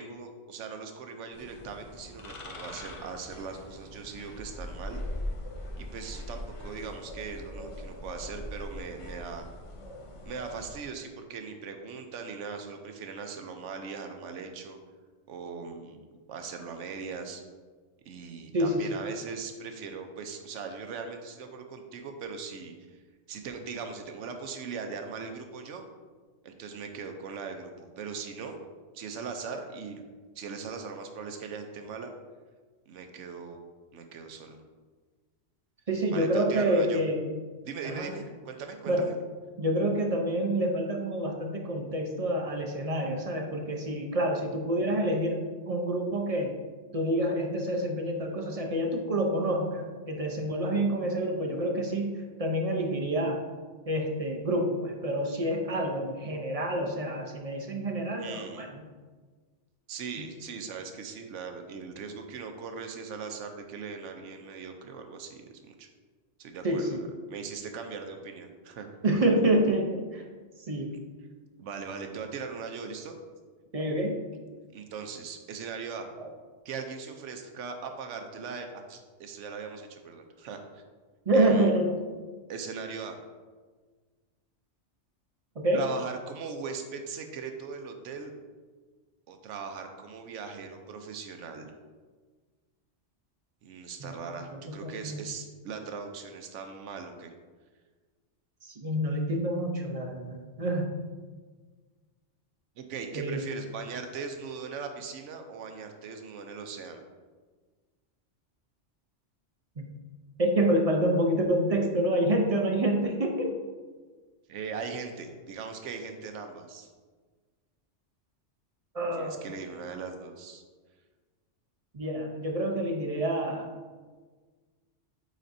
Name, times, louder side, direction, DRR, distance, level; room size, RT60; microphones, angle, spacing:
voice 1, 0.0-5.0 5.7-9.5 10.2-14.8 15.3-16.0 16.3-17.4 18.1-23.0 23.3-25.8 26.4-28.6 28.9-30.0 30.3-32.1 32.9-33.6 33.9-34.6 36.1-37.0 37.6-39.1 58.2-58.7 59.9-65.9 66.4-67.0 67.3-68.9 71.6-73.1 74.7-76.1 76.6-80.8 81.3-81.7 82.5-83.2 85.7-88.3 89.3-91.7 93.6-97.3 102.8-107.0 114.5-116.9 119.1-120.6, right 5 dB, 90° right, 5 dB, 1.0 m, -39 dB
sound 1, 1.3-10.8, left 1 dB, 40° left, 0.5 m, -41 dB
voice 2, 35.9-37.4 37.8-38.1 38.9-39.1 39.6-46.5 46.9-53.4 53.9-58.8 66.6-67.0 69.0-70.2 70.7-70.9 73.7-74.2 76.2-76.3 81.3-81.9 85.6-85.9 94.0-94.1 94.5-95.2 98.6-100.9 103.1-103.4 110.4-113.5 118.9-119.4 121.9-123.7, right 1 dB, 40° right, 2 dB, 0.6 m, -28 dB
9.2 x 4.2 x 2.6 m, 1.4 s
omnidirectional pair, 1.2 m